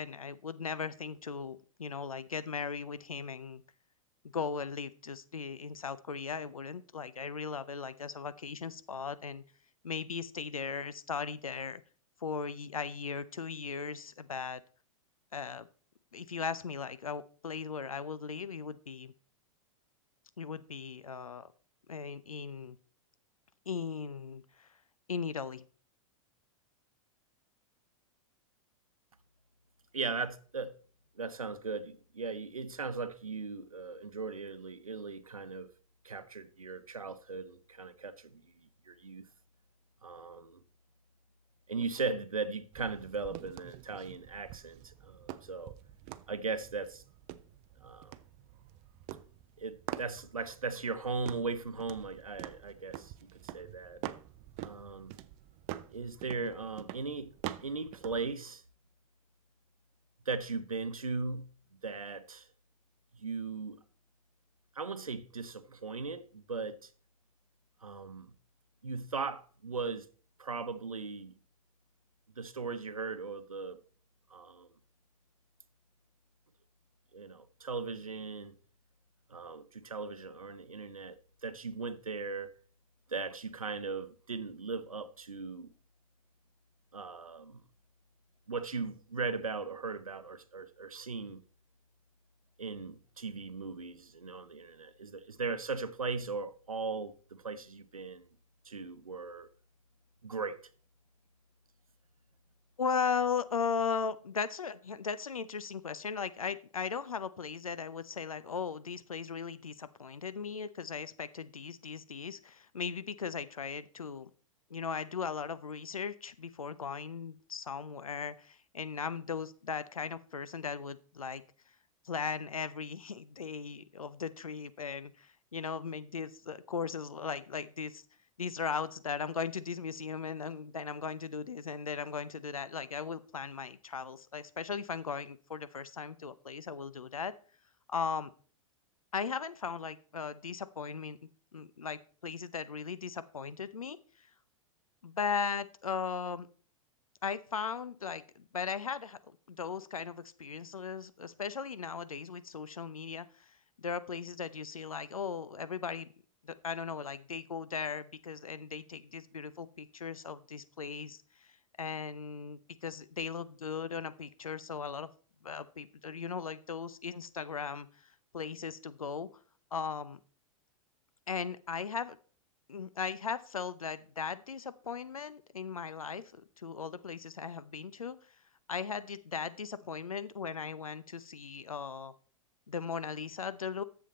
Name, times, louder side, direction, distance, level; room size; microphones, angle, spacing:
voice 1, 0.0-3.6 4.3-9.4 9.8-11.8 12.2-14.6 15.3-15.7 16.1-19.1 20.4-21.5 21.9-22.8 23.7-24.7 25.1-25.6 102.8-114.3 114.7-121.4 122.0-128.0 128.4-137.3 137.9-138.3 139.1-141.2 141.5-144.3 145.0-146.5 147.2-156.1 156.4-161.5 161.8-165.1 165.4-167.9 168.3-169.3 169.7-170.2 171.3-172.2 172.7-178.2 178.7-182.1 182.7-183.8, left 6 dB, 85° left, 0.7 m, -38 dB
voice 2, 29.9-30.8 31.2-35.7 36.0-38.4 38.9-39.3 40.0-40.6 41.7-45.7 46.3-47.0 47.8-48.1 49.6-54.0 54.6-55.2 55.9-57.3 57.6-58.6 60.3-61.5 61.8-62.5 63.1-63.8 64.7-66.9 67.8-68.3 68.8-70.1 70.4-71.3 72.4-73.8 74.3-74.7 77.1-78.5 79.3-81.2 81.4-82.5 83.1-85.7 86.9-87.6 88.5-91.4 92.6-98.3 98.6-99.5 100.2-100.6, right 4 dB, 90° right, 0.8 m, -38 dB
sound 1, 42.7-58.3, right 13 dB, 40° right, 0.6 m, -46 dB
10.5 x 7.3 x 4.1 m
figure-of-eight pair, 100°, 17 cm